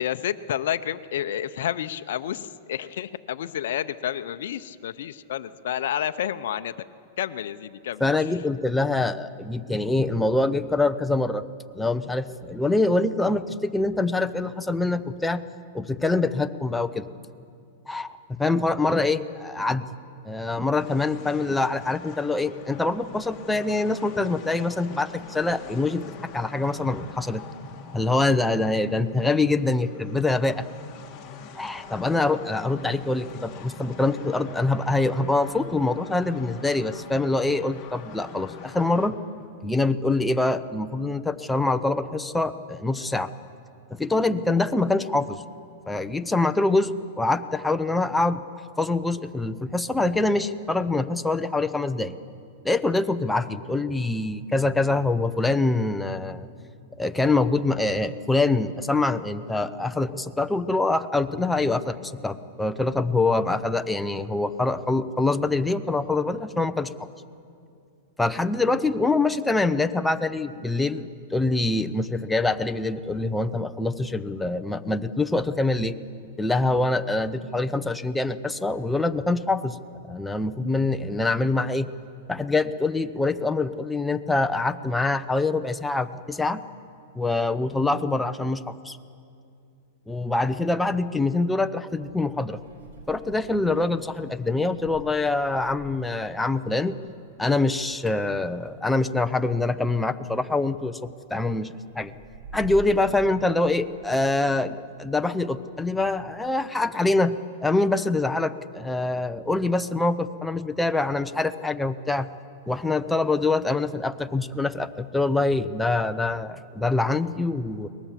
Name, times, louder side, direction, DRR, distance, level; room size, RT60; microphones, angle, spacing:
voice 1, 0.0-6.7 7.2-8.4, left 11 dB, 75° left, 10 dB, 0.7 m, -30 dB
voice 2, 8.0-11.4 11.7-15.4 15.7-17.1 17.9-19.9 20.2-26.0 26.3-27.4 27.9-30.7 31.6-39.2 39.6-43.3 43.9-45.4 45.9-48.4 48.8-52.2 52.6-56.5 57.0-67.1 68.2-76.0 76.4-79.8 80.0-81.9 82.3-86.6 87.2-89.0 90.1-92.6 93.1-97.0 97.4-102.1 102.5-107.4 107.6-112.3 112.7-117.9, left 2 dB, 5° left, 10 dB, 0.7 m, -25 dB
sound 1, 20.7-39.1, left 5 dB, 30° left, 2.5 m, -44 dB
Meow, 92.4-106.4, right 3 dB, 85° right, 5.7 m, -49 dB
22.5 x 20.0 x 7.5 m, 2.4 s
hypercardioid pair, 140°, 0 cm